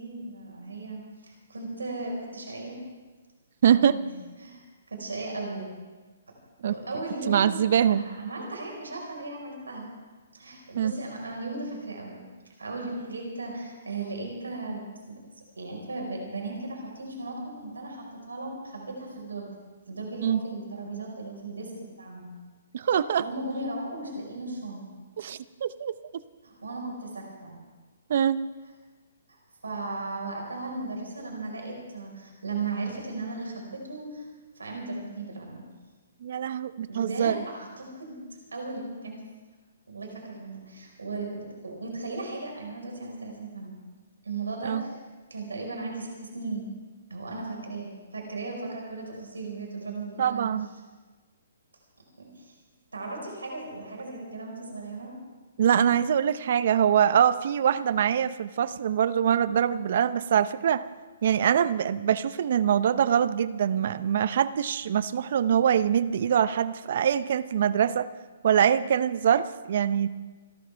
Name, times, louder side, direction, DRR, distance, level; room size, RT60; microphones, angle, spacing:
voice 1, 0.0-2.8 3.7-4.1 4.4-5.7 6.3-6.4 6.6-7.5 8.1-9.9 10.3-12.2 12.6-15.2 15.6-19.5 19.9-21.7 22.0-22.3 23.2-24.8 26.4-27.5 29.3-29.4 29.6-34.3 34.5-35.6 36.9-38.1 38.5-39.1 39.9-43.7 44.2-45.0 45.3-46.7 47.1-50.5 52.2-52.5 52.9-55.1, right 3 dB, 90° right, 0 dB, 4.9 m, -36 dB
voice 2, 3.6-4.0 6.6-6.8 7.3-8.0 10.8-10.9 20.2-20.4 22.7-23.2 25.2-25.9 28.1-28.4 36.2-37.4 44.6-44.8 50.2-50.7 55.6-60.9 61.2-68.1 68.4-70.1, right 9 dB, 55° right, 15 dB, 0.7 m, -24 dB
29.0 x 13.0 x 3.5 m, 1.3 s
hypercardioid pair, 135°, 0 cm